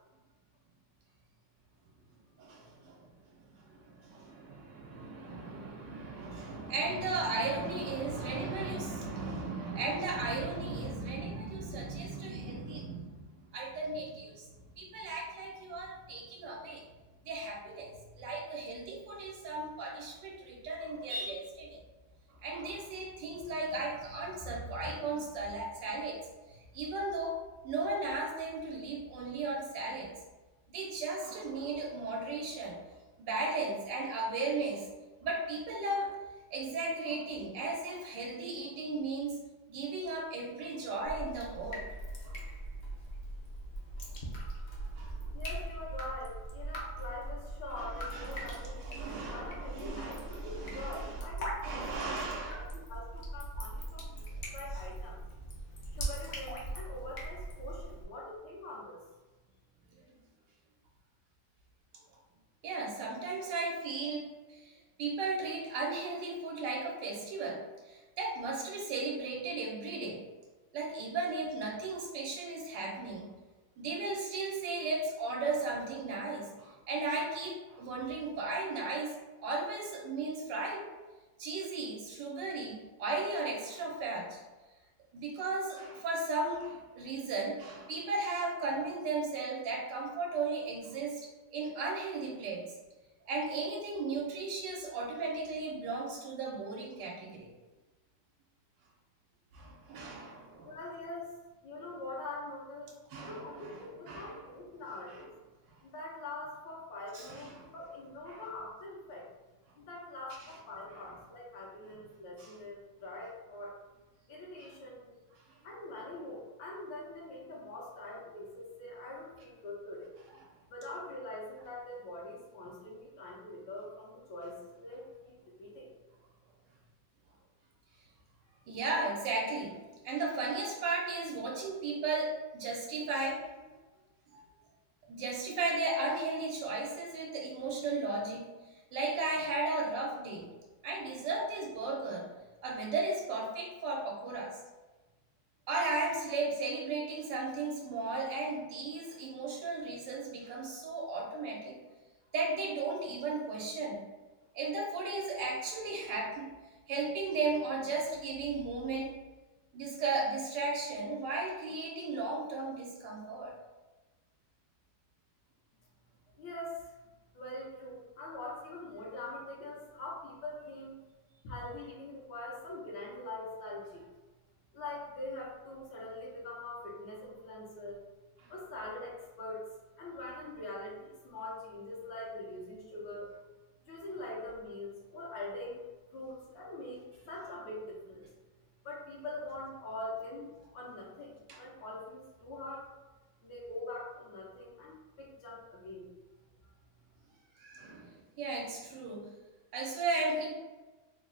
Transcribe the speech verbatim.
And the irony is whenever you s- and the irony is whenever you suggest healthy alternatives, people act like you are taking away their happiness. Like healthy food is some punishment written in their destiny. And they say things like, I can't survive on sala- salads, even though no one asked them to live only on salads. They just need moderation, balance, and awareness. But people love exaggerating as if healthy eating means giving up every joy in the world. Yes, you are right. You know, life is short and no condition is unhealthy to enjoy. And the food unhealthy has to come only from deep fried items, sugary drinks, and oversized portion. What do you think on this? Yeah, sometimes I feel people treat unhealthy food like a festival that must be celebrated every day. Like, even if nothing special is happening, they will still say, let's order something nice. And I keep wondering why nice always means fried, cheesy, sugary, oily, or extra fat. Because for some reason, people have convinced themselves that comfort only exists in unhealthy plates, and anything nutritious automatically belongs to the boring category. Well, yes, you know what I've noticed? The people focus on taste nowadays that lasts for five minutes but ignore the after effect that lasts for five hours, like heaviness, laziness, dry thought, irritation, and many more. And then they make the most tired faces say, I don't feel good today, without realizing that their body is constantly trying to recover from the choices they keep repeating. Yeah, exactly. And the funniest part is watching people justify justify their unhealthy choices with emotional logic. Like, I had a rough day, I deserve this burger, or weather is perfect for pakoras, or I am cele- celebrating something small, and these emotional reasons become so automatic that they don't even question if the food is actually hap- helping them or just giving moment disca- distraction while creating long-term discomfort. Yes, very true. And what's even more dramatic is how people claim healthy eating requires some grand lifestyle change. Like they have to suddenly become a fitness influencer or salad experts, and when in reality, small changes like reducing sugar, choosing lighter meals, or adding fruits can make such a big difference. But people want all in or nothing. When all feels too hard, they go back to nothing and pick junk again. Yeah, it's true. I swear, and it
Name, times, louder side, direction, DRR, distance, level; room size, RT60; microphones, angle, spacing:
voice 1, 2.4-3.0 3.7-16.8 17.2-17.9 18.2-21.8 22.3-26.2 26.7-27.4 27.6-30.1 30.7-32.8 33.2-34.9 35.2-36.2 36.5-39.4 39.7-41.9 42.2-42.4 44.9-45.3 47.7-51.2 51.6-52.6 59.9-60.0 62.6-70.2 70.7-73.3 73.8-79.1 79.4-80.9 81.4-84.4 85.1-91.2 91.5-92.7 93.2-97.5 99.5-100.7 103.1-104.4 107.1-107.7 108.3-108.4 111.0-111.1 112.4-112.5 128.7-129.8 130.0-133.7 134.3-134.4 135.1-138.5 138.7-140.5 140.8-142.3 142.6-144.6 145.7-151.8 152.3-154.0 154.5-156.5 156.9-159.2 159.7-163.5 178.4-178.5 191.5-191.6 197.5-199.2 199.7-200.5, right 3 dB, 85° right, -2 dB, 1.3 m, -36 dB
Drip, 41.0-58.0, right 1 dB, 55° left, 0.7 m, -40 dB
voice 2, 45.3-55.2 55.9-59.0 100.6-101.3 101.6-105.3 105.8-109.2 109.8-113.7 114.3-115.1 115.6-120.1 120.7-125.9 166.4-167.0 167.3-171.0 171.4-174.1 174.7-178.0 178.5-179.6 180.0-183.3 183.9-185.8 186.1-187.0 187.3-188.3 188.8-192.8 193.4-196.1, left 2 dB, 90° left, -4 dB, 1.4 m, -43 dB
3.5 x 2.0 x 3.8 m, 1.2 s
omnidirectional pair, 1.9 m